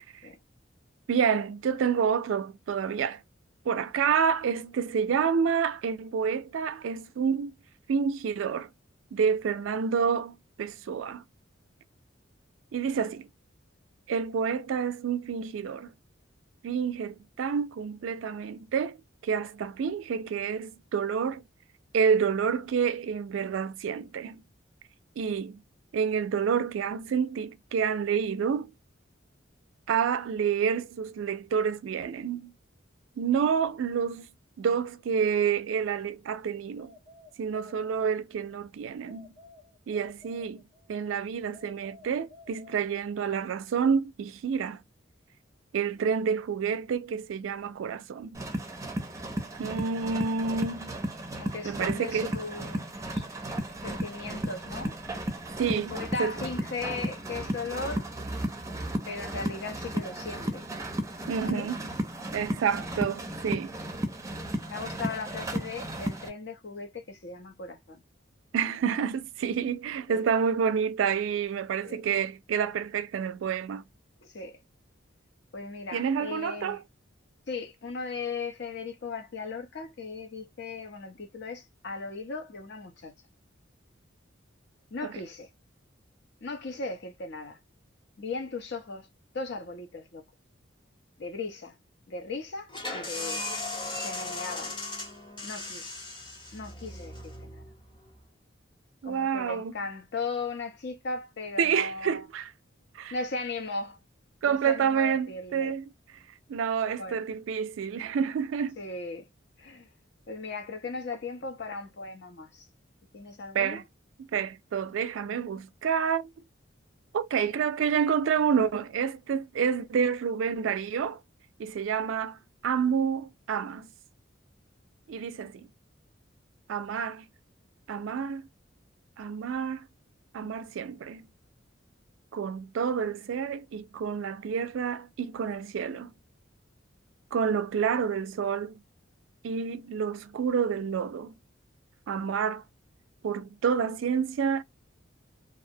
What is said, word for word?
Bien, yo tengo otro todavía. Por acá, este se llama El poeta es un fingidor, de Fernando Pessoa. Y dice así, el poeta es un fingidor, finge tan completamente que hasta finge que es dolor, el dolor que en verdad siente. Y en el dolor que han sentido, que han leído, a leer sus lectores vienen. No los dos que él ha, ha tenido, sino solo el que no tienen. Y así en la vida se mete, distrayendo a la razón y gira el tren de juguete que se llama corazón. Mm, me parece que... sentimientos, ¿no? Sí. Se finge que es dolor, pero en realidad sí que lo siente. Uh-huh. Exacto, sí. Me ha gustado la frase de el tren de juguete que se llama corazón. Sí, está muy bonita y me parece que queda perfecta en el poema. Sí. Pues mira, ¿tienes algún eh, otro? Sí, uno de Federico García Lorca que dice, bueno, el título es Al oído de una muchacha. No okay. quise, no quise decirte nada. Vi en tus ojos dos arbolitos locos, de brisa, de risa y de... se meneaban. No quise, no quise decirte nada. Como wow. que le encantó una chica, pero sí. no, no se animó. Completamente. No, esto bueno. es difícil. Sí. Pues mira, creo que nos da tiempo para un poema más. ¿Tienes alguno? Perfecto, déjame buscar. Ok, creo que ya encontré uno. Este es de Rubén Darío y se llama Amo, amas. Y dice así. Amar, amar, amar, amar siempre. Con todo el ser y con la tierra y con el cielo. Con lo claro del sol y lo oscuro del lodo. Amar por toda ciencia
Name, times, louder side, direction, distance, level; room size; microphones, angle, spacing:
voice 1, 1.1-3.2 3.7-7.5 7.9-8.7 9.1-11.2 12.7-13.3 14.1-15.9 16.6-19.0 19.2-21.4 21.9-24.4 25.2-25.6 25.9-28.7 29.9-32.5 33.2-34.3 34.6-36.9 37.4-39.3 39.9-40.6 40.9-44.8 45.7-48.4 49.6-50.9 51.6-52.4 55.6-56.3 61.3-61.8 62.3-63.7 68.5-73.8 75.9-76.8 85.0-85.1 99.0-99.8 101.6-102.5 103.0-103.1 104.4-105.8 106.5-108.8 113.5-113.8 114.3-116.3 117.1-121.2 121.6-123.9 125.1-125.7 126.7-127.3 127.9-128.4 129.2-129.9 130.3-131.3 132.3-136.1 137.3-138.8 139.4-141.3 142.1-142.6 143.2-144.6, right 7 dB, 80° right, 0.3 m, -28 dB
sound 1, 36.8-38.5 39.1-41.0 41.5-43.4, left 2 dB, 85° left, 1.2 m, -54 dB
sound 2, 48.3-66.3, right 1 dB, 15° right, 0.5 m, -34 dB
voice 2, 51.3-53.3 53.8-55.0 55.7-58.1 59.1-60.7 61.4-61.7 64.1-64.2 64.7-68.0 70.1-70.2 71.8-72.0 74.2-74.6 75.5-76.8 77.5-83.1 84.9-85.5 86.4-87.6 88.2-89.1 89.3-90.2 91.2-91.8 92.1-93.4 94.0-94.7 95.4-96.0 96.5-97.6 99.0-102.2 103.1-104.0 104.5-105.8 107.0-107.2 108.8-109.3 109.6-109.9 110.3-112.7 113.1-113.8, left 3 dB, 60° left, 0.6 m, -37 dB
sound 3, 92.7-98.2, left 2 dB, 25° left, 0.8 m, -37 dB
2.4 x 2.0 x 2.6 m
head